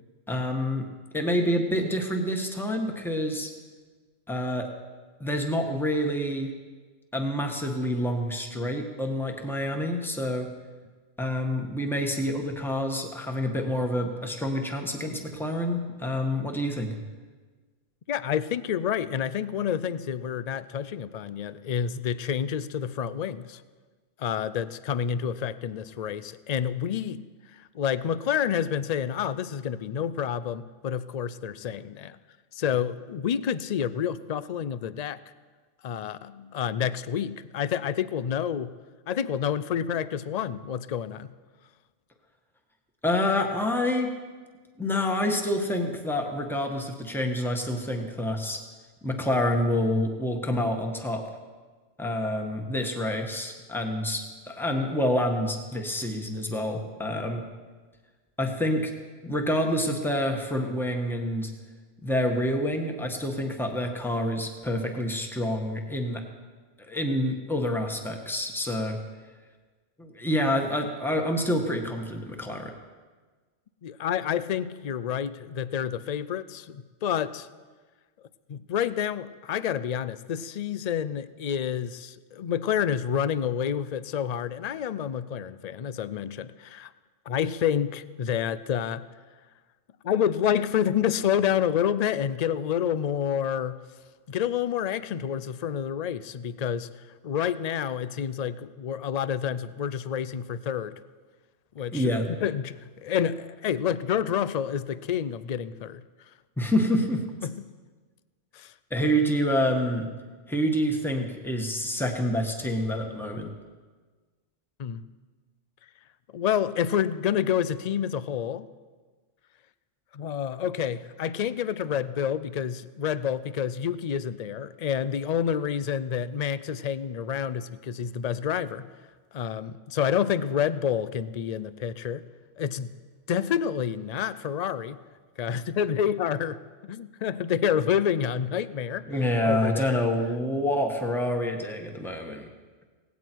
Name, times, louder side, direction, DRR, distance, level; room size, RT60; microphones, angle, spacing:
voice 1, 0.3-0.9 1.1-3.5 4.3-4.7 5.2-6.5 7.1-10.5 11.2-16.9 43.0-44.1 44.8-48.6 49.0-51.2 52.0-57.4 58.4-58.9 59.2-61.5 62.0-66.2 66.9-69.0 70.0-72.7 101.9-102.3 106.6-107.2 108.9-110.1 110.5-113.5 139.1-142.5, left 1 dB, ahead, 3 dB, 1.4 m, -27 dB
voice 2, 18.1-23.6 24.2-27.2 27.7-32.2 32.5-35.2 35.8-38.7 39.1-41.3 73.8-77.5 78.5-86.9 87.3-89.0 90.0-93.8 94.3-96.9 97.2-100.9 101.8-102.2 102.4-106.0 107.4-107.5 108.5-108.7 114.8-115.0 116.3-118.7 120.1-128.8 129.3-132.2 132.6-132.9 133.3-135.0 135.4-140.0, left 8 dB, 55° left, 15 dB, 0.5 m, -28 dB
18.0 x 16.5 x 4.6 m, 1.4 s
omnidirectional pair, 1.2 m